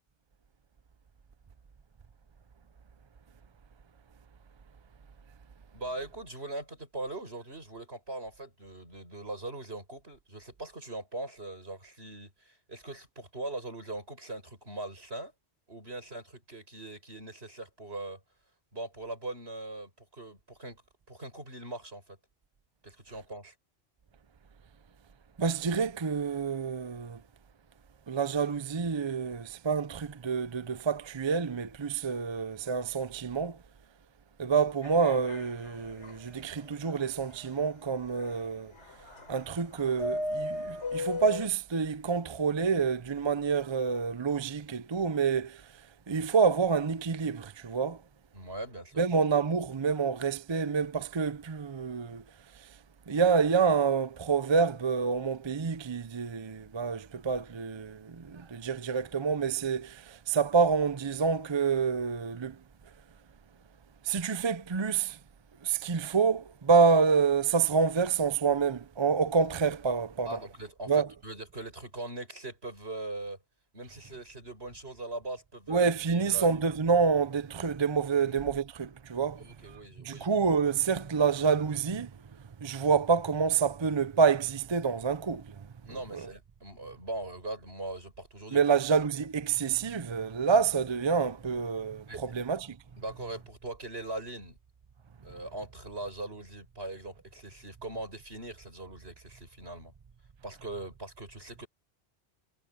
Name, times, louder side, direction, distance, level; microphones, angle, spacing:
voice 1, 5.7-15.3 15.7-18.2 18.7-20.8 21.1-22.2 22.8-23.5 48.3-49.0 70.3-73.4 73.7-76.5 78.2-78.4 79.4-80.3 85.8-88.6 92.1-92.2 93.0-94.6 95.2-99.9 100.4-101.7, right 2 dB, 60° right, 7.2 m, -41 dB
voice 2, 25.4-27.2 28.1-33.6 34.4-38.7 39.3-45.6 46.1-48.0 49.0-52.2 53.1-62.5 64.0-65.2 65.6-70.4 70.9-71.1 75.7-79.4 80.0-82.1 82.6-85.5 86.1-86.2 88.5-92.8, right 5 dB, 35° right, 0.5 m, -27 dB
sound 1, 34.8-37.5 38.1-41.5, left 2 dB, 85° left, 4.1 m, -37 dB
omnidirectional pair, 1.2 m